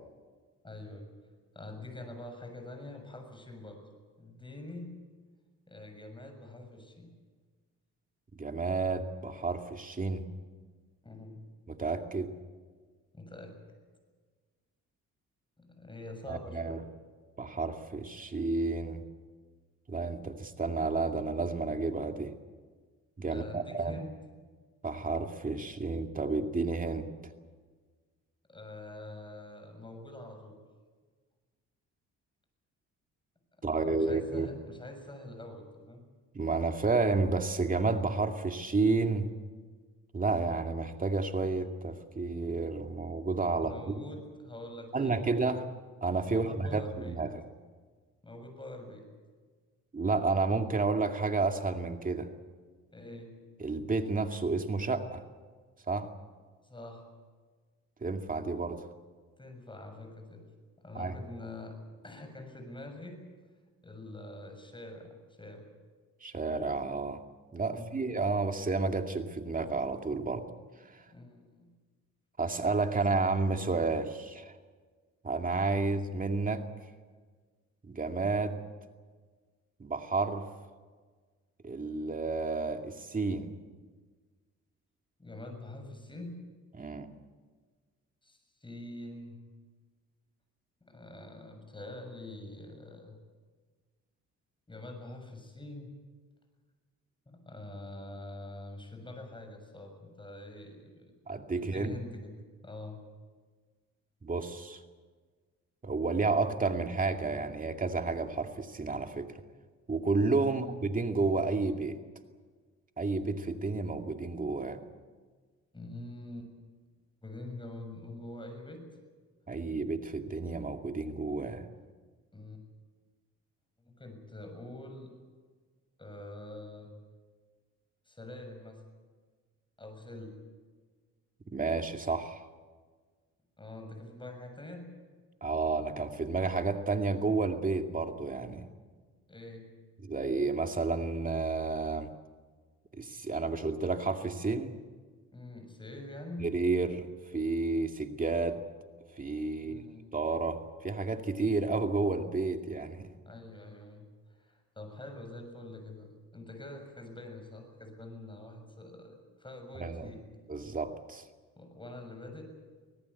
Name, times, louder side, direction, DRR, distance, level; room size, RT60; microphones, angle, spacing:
voice 1, 0.6-1.1 1.6-3.8 4.2-5.0 5.7-7.1 11.0-11.4 13.1-13.6 15.6-16.9 23.3-24.1 28.5-30.6 33.7-36.0 43.6-45.6 46.3-47.2 48.2-49.1 52.9-53.4 56.6-57.0 59.4-60.5 60.8-61.8 62.0-63.2 63.8-65.7 67.7-68.0 71.1-71.8 85.2-86.4 88.2-89.4 90.8-93.2 94.7-95.9 97.3-101.1 101.6-102.3 102.6-103.0 110.5-110.8 115.7-116.5 117.2-118.9 122.3-122.6 123.8-125.1 126.0-126.9 128.1-128.8 129.8-130.4 133.6-134.9 139.3-139.7 145.3-146.5 149.6-150.1 153.3-160.2 161.6-162.5, left 2 dB, 15° left, 5 dB, 7.0 m, -45 dB
voice 2, 8.4-10.3 11.7-12.3 16.3-16.8 17.4-19.0 19.9-22.3 23.2-24.0 24.8-27.3 33.6-34.5 36.3-39.3 40.1-43.9 44.9-45.6 46.0-47.3 49.9-52.3 53.6-55.2 55.9-56.1 58.0-58.8 60.9-61.1 66.2-67.2 67.5-70.4 70.9-71.0 72.4-74.5 75.2-76.6 77.8-78.6 79.8-80.5 81.6-83.5 86.7-87.1 101.3-102.0 104.2-104.8 105.8-109.3 109.9-112.0 113.0-114.8 119.5-121.6 131.5-132.4 135.4-138.7 140.0-142.1 142.9-144.7 146.4-147.1 147.3-148.6 149.2-149.8 150.1-153.1 159.8-160.1 160.5-161.3, right 3 dB, 25° right, 5 dB, 2.3 m, -31 dB
25.0 x 18.0 x 8.4 m, 1.5 s
cardioid pair, 90°, 30 cm